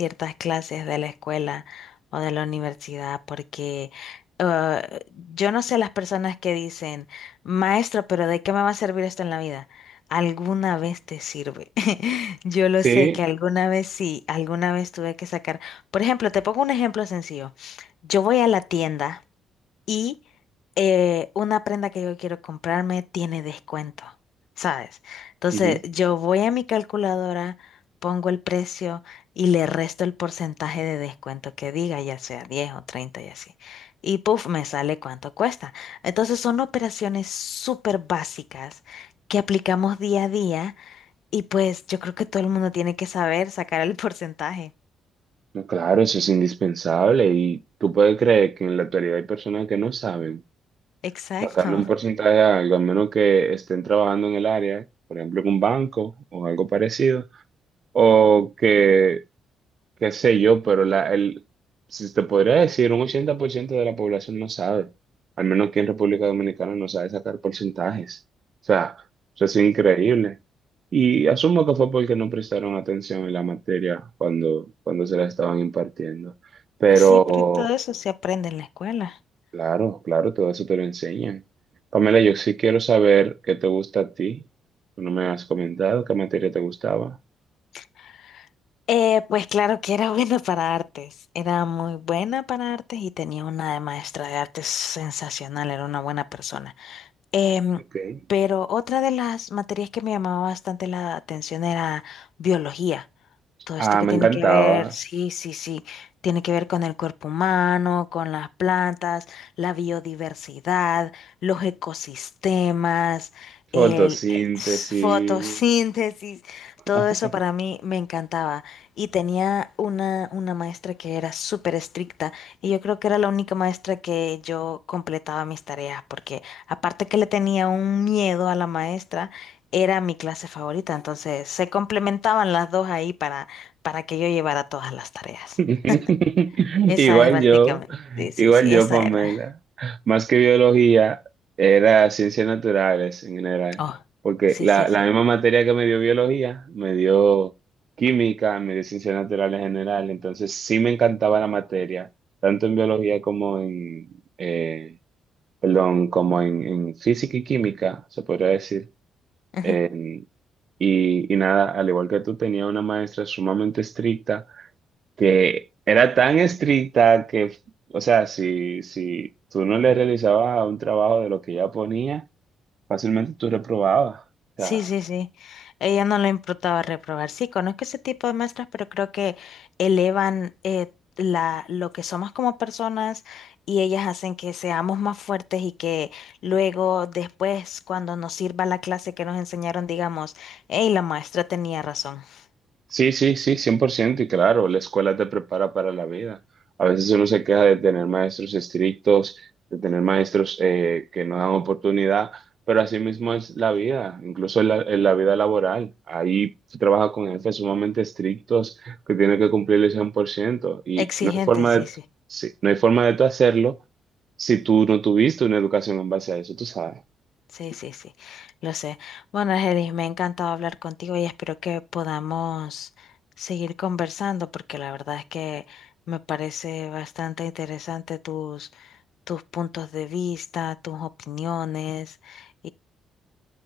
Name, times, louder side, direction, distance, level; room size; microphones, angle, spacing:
voice 1, 0.0-19.2 19.9-20.2 20.8-24.1 24.6-27.5 28.0-41.0 41.3-44.7 51.0-51.8 76.9-79.2 87.7-88.5 88.9-97.8 98.3-103.0 103.7-135.6 135.9-136.0 136.9-137.8 138.2-139.4 143.8-144.0 144.5-144.9 159.5-159.8 174.6-180.9 181.2-192.4 211.0-211.9 217.5-223.1 223.4-228.9 229.3-232.7, left 9 dB, 75° left, 0.3 m, -26 dB
voice 2, 12.8-13.2 25.5-25.8 45.5-50.4 51.4-54.8 55.1-57.2 57.9-59.2 60.0-61.4 61.9-64.9 65.4-68.2 68.7-69.0 69.4-70.4 70.9-76.3 76.8-77.7 79.5-81.4 81.9-84.4 85.0-87.2 97.9-98.2 103.8-104.9 113.7-115.5 117.0-117.1 135.6-139.5 139.8-141.2 141.6-143.8 144.2-147.5 148.0-152.1 152.4-154.1 154.4-155.0 155.6-158.8 159.6-160.2 160.8-164.4 165.2-167.6 167.9-169.3 169.5-172.2 172.9-174.2 174.6-174.8 192.9-196.4 196.8-199.4 199.7-202.4 202.7-206.5 206.8-211.9 212.3-213.8 214.4-217.0, right 7 dB, 50° right, 0.3 m, -21 dB
7.6 x 7.0 x 2.2 m
cardioid pair, 90°, 0 cm